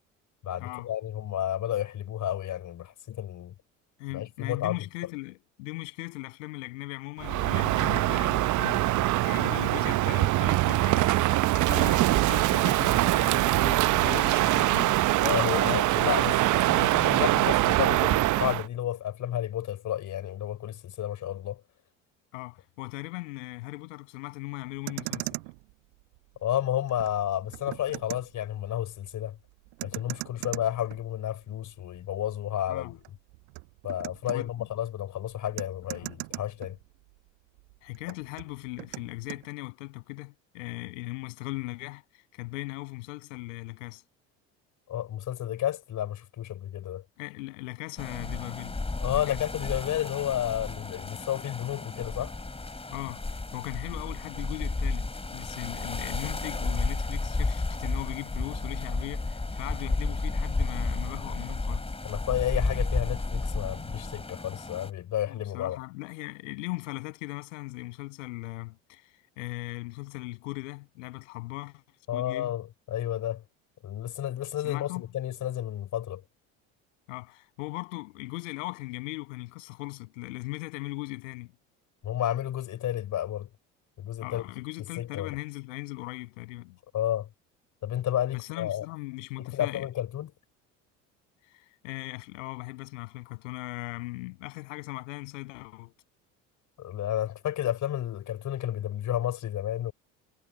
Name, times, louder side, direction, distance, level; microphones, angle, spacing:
voice 1, 0.4-3.5 4.1-4.8 15.2-21.6 26.4-29.4 29.8-33.0 33.8-36.8 44.9-47.0 49.0-52.3 62.0-65.8 72.1-73.4 73.8-76.2 82.0-83.5 84.0-84.5 84.8-85.3 86.9-87.3 87.8-88.9 89.4-90.3 96.8-99.9, left 11 dB, 50° left, 4.8 m, -31 dB
voice 2, 4.0-15.0 22.3-25.3 32.7-32.9 34.2-34.5 35.9-36.1 37.8-44.0 47.2-48.8 49.1-49.4 52.9-55.1 55.3-61.9 65.3-71.8 72.1-72.5 74.6-75.0 77.1-81.5 84.2-86.8 88.3-89.9 91.4-95.9, left 24 dB, 80° left, 7.7 m, -39 dB
Crow, 7.2-18.7, right 16 dB, 50° right, 0.8 m, -23 dB
Motor vehicle (road), 24.7-37.3 37.6-39.5, right 40 dB or more, 75° right, 7.4 m, -41 dB
sound 1, 48.0-64.9, left 3 dB, 15° left, 4.3 m, -32 dB
hypercardioid pair, 70°, 38 cm